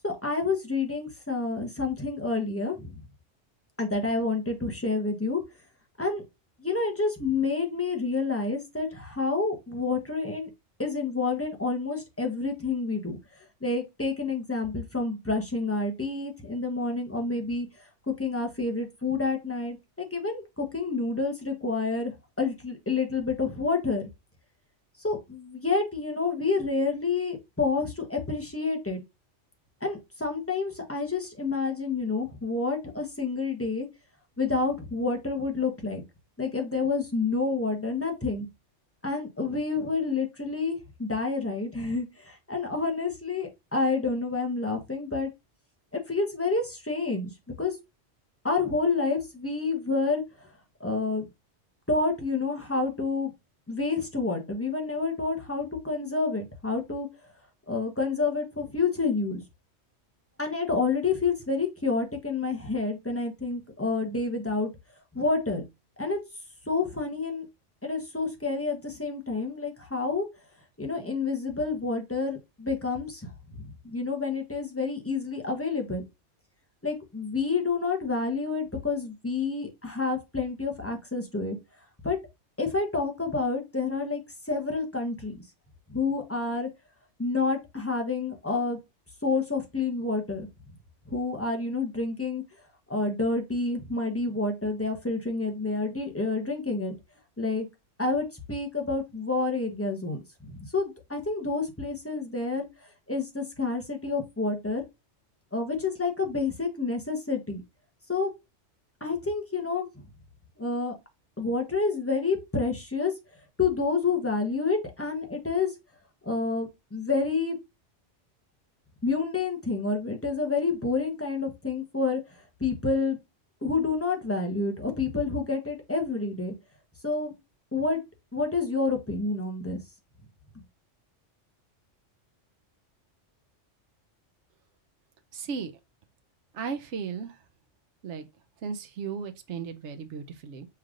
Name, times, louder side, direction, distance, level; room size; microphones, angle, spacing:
voice 1, 0.0-3.0 3.8-5.4 6.0-6.2 6.6-10.5 10.8-13.2 13.6-24.1 25.0-29.0 29.8-33.9 34.4-36.0 36.4-38.5 39.0-45.3 45.9-47.3 47.6-47.8 48.4-50.5 50.8-51.3 51.9-53.3 53.7-57.1 57.7-59.4 60.4-64.7 65.1-65.6 66.0-66.2 66.7-67.4 67.8-70.3 70.8-73.3 73.6-76.0 76.8-81.6 82.0-82.2 82.6-85.4 85.9-86.7 87.2-88.8 89.2-90.5 91.1-92.4 92.9-97.0 97.4-97.7 98.0-104.8 105.5-107.6 108.1-108.3 109.0-109.9 110.6-111.0 111.4-113.1 113.6-115.7 116.2-117.6 119.0-123.2 123.6-126.5 127.0-127.4 127.7-128.0 128.3-129.8, left 4 dB, 15° left, 0.8 m, -29 dB
voice 2, 135.3-135.7 136.5-137.3 138.0-138.2 138.6-140.7, right 6 dB, 75° right, 1.0 m, -35 dB
5.6 x 3.2 x 2.4 m
omnidirectional pair, 1.2 m